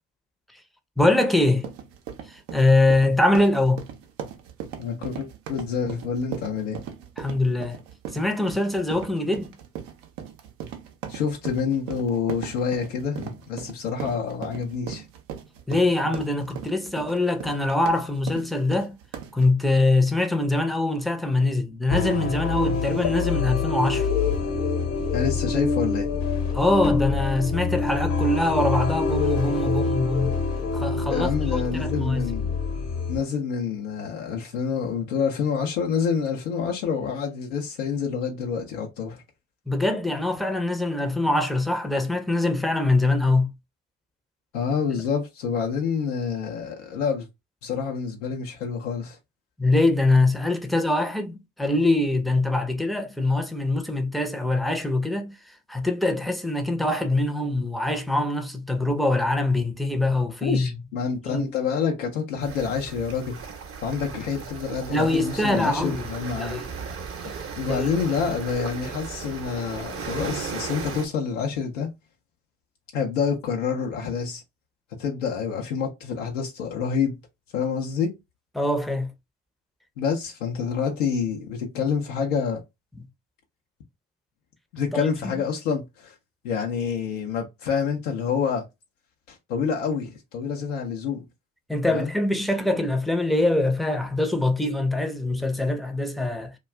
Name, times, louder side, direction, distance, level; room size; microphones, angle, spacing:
voice 1, 1.0-1.7 2.3-3.8 7.2-7.8 8.1-9.5 15.7-19.0 19.3-24.1 26.5-30.4 30.7-32.3 39.7-43.5 49.6-55.4 55.7-60.8 61.3-61.5 64.9-66.0 66.4-66.7 67.3-67.4 67.7-68.2 78.6-79.1 83.0-83.1 84.9-85.5 91.7-96.6, left 2 dB, ahead, 0.5 m, -23 dB
sound 1, 1.4-19.5, right 8 dB, 75° right, 0.6 m, -38 dB
voice 2, 4.8-6.8 11.1-15.1 25.1-26.1 31.1-32.5 33.1-39.2 44.5-47.3 47.6-49.2 60.4-63.4 63.8-66.6 67.5-71.9 72.9-74.4 75.0-77.2 77.5-78.1 80.0-82.6 84.7-86.1 86.4-88.7 89.3-91.3 91.9-92.1, left 6 dB, 85° left, 0.6 m, -27 dB
sound 2, 21.9-33.2, left 4 dB, 65° left, 1.0 m, -26 dB
sound 3, 62.4-71.1, right 6 dB, 40° right, 0.7 m, -36 dB
2.3 x 2.3 x 3.2 m
hypercardioid pair, 50°, 37 cm